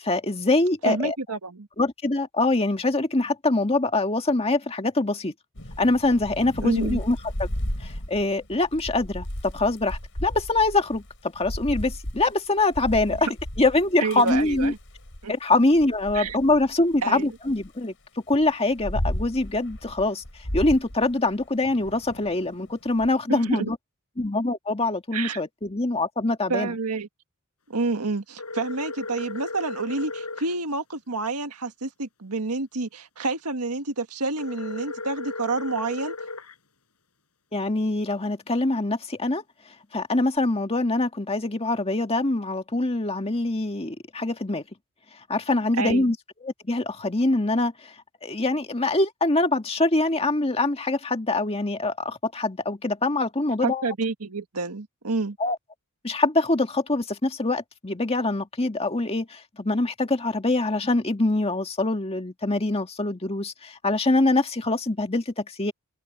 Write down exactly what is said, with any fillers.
فإزاي أ أ فاهماكِ طبعًا. قرار كده آه، يعني مش عايزة أقول لِك إن حتى الموضوع بقى واصل معايا في الحاجات البسيطة، أنا مثلًا زهقانة فجوزي يقول لي: إمم. "قومي خرّجي." آآ لأ مش قادرة، طَب خلاص براحتك، لأ بس أنا عايزة أخرج، طَب خلاص قومي البسي، لأ بس أنا تعبانة، يا بنتي أيوه، ارحميني، أيوه. إمم. ارحميني ما هُم نفسهم بيتعبوا أيوه. جنبي باقول لِك، في كل حاجة بقى، جوزي بجد خلاص يقول لي: "أنتم التردُّد عندكم ده يعني وراثة في العيلة." من كتر ما أنا واخدة الموضوع ماما وبابا على طول متوترين وأعصابنا تعبانة. فاهماكِ. إمم، إمم، فاهماكِ. طيب مثلًا قولي لي في موقف معيّن حسّسِك بإن أنتِ خايفة من إن أنتِ تفشلي من إن أنتِ تاخدي قرار معيّن؟ يعني لو هنتكلم عن نفسي أنا، فأنا مثلًا موضوع إن أنا كنت عايزة أجيب عربية ده م على طول عامل لي حاجة في دماغي، عارفة أنا عندي دايمًا أيوه. مسؤولية تجاه الآخرين إن أنا يعني مقلّقة إن أنا بعد الشر يعني أعمل أعمل حاجة في حد أو يعني أ أخبط حد أو كده، فاهمة، على طول الموضوع ده حاسة بيكِ جدًا. إمم. آه، مش حابة آخُد الخطوة، بس في نفس الوقت ب باجي على النقيض أقول إيه، طَب ما أنا محتاجة العربية علشان ابني أوصّله ال التمارين، أوصّله الدروس، علشان أنا نَفْسي خلاص اتبهدلت تاكسيات.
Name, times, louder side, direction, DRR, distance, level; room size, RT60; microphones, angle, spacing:
voice 1, 0.0-1.2 1.8-5.3 5.8-7.5 7.8-13.3 13.6-14.7 15.3-17.9 18.3-20.2 20.5-23.8 24.2-26.8 37.5-39.4 39.9-44.6 45.3-46.2 46.4-47.9 48.2-53.9 55.4-55.6 56.0-65.7, left 2 dB, 25° left, 1.9 m, -24 dB
voice 2, 0.8-1.7 6.6-7.0 14.0-14.8 15.2-15.3 16.1-16.4 17.0-17.3 23.3-23.7 25.1-25.4 26.5-27.1 27.7-36.1 45.8-46.1 53.6-55.4, right 3 dB, 90° right, 1.7 m, -28 dB
Thunder / Rain, 5.5-15.3 15.7-17.7 18.3-23.1, equal, 60° left, 5.6 m, -34 dB
sound 1, 28.4-30.5 34.4-36.5, left 3 dB, 90° left, 7.7 m, -35 dB
open air
head